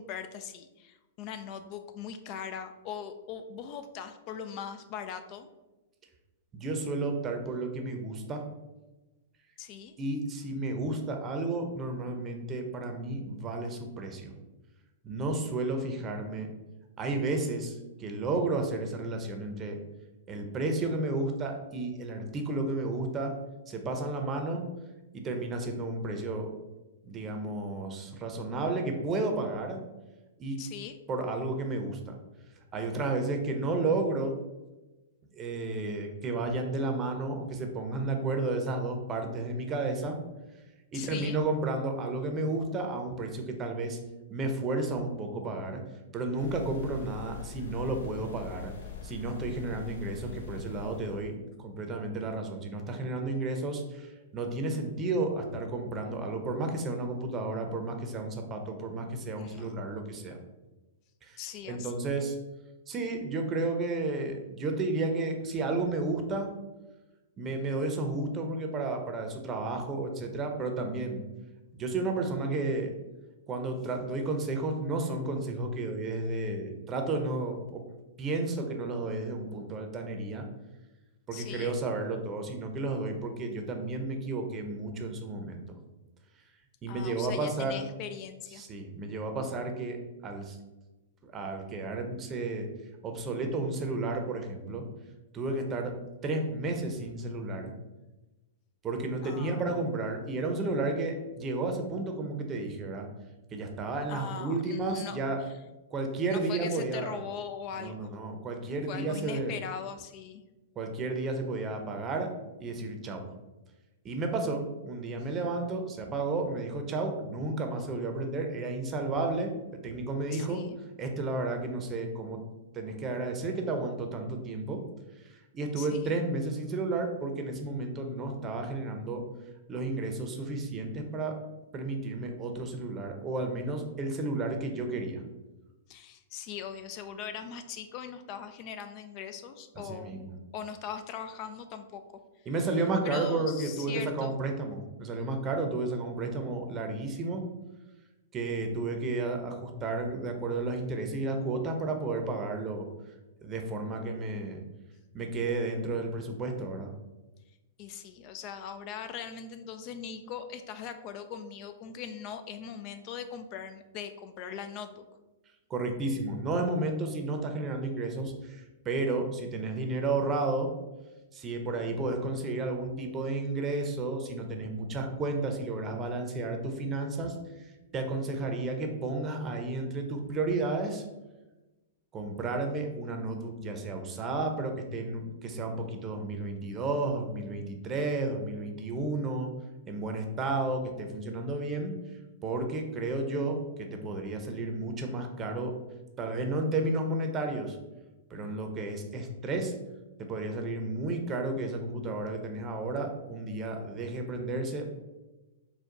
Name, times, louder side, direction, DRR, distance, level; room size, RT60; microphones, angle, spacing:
voice 1, 0.0-5.5 9.6-9.9 30.6-30.9 40.9-41.4 59.3-59.7 61.4-61.9 81.3-81.7 86.9-88.6 99.2-99.9 104.1-105.5 106.3-108.1 108.9-110.4 120.3-120.8 125.8-126.2 135.9-140.2 140.5-142.0 142.4-142.5 142.8-144.4 157.8-165.1, left 8 dB, 45° left, 9 dB, 0.3 m, -40 dB
voice 2, 6.5-8.4 10.0-14.3 15.0-16.5 17.0-19.8 20.3-23.3 23.7-24.6 25.1-26.5 27.0-29.8 30.4-30.6 31.1-32.2 32.7-34.3 35.3-40.2 40.9-44.0 44.3-45.8 46.1-48.7 49.0-60.4 61.2-61.4 61.7-62.4 62.9-66.5 67.4-71.2 71.7-72.9 73.5-77.8 78.2-80.4 81.3-85.6 86.8-87.8 88.6-90.0 90.2-90.6 91.3-92.7 93.0-94.8 95.3-95.9 96.2-97.7 98.8-103.1 103.5-105.4 105.9-107.2 107.8-109.5 110.8-112.3 112.6-113.2 114.0-120.6 121.0-122.4 122.7-124.8 125.2-129.2 129.7-131.4 131.7-135.2 139.8-140.3 142.5-147.4 148.3-152.9 153.4-154.6 155.1-156.9 165.7-170.7 171.3-181.0 182.1-189.5 189.9-191.9 192.4-195.7 196.2-197.8 198.3-199.7 200.2-204.8, right 2 dB, 25° right, 4 dB, 0.7 m, -32 dB
sound 1, 46.4-51.3, left 6 dB, 80° left, 0.7 m, -43 dB
4.4 x 2.2 x 3.8 m, 1.1 s
hypercardioid pair, 125°, 0 cm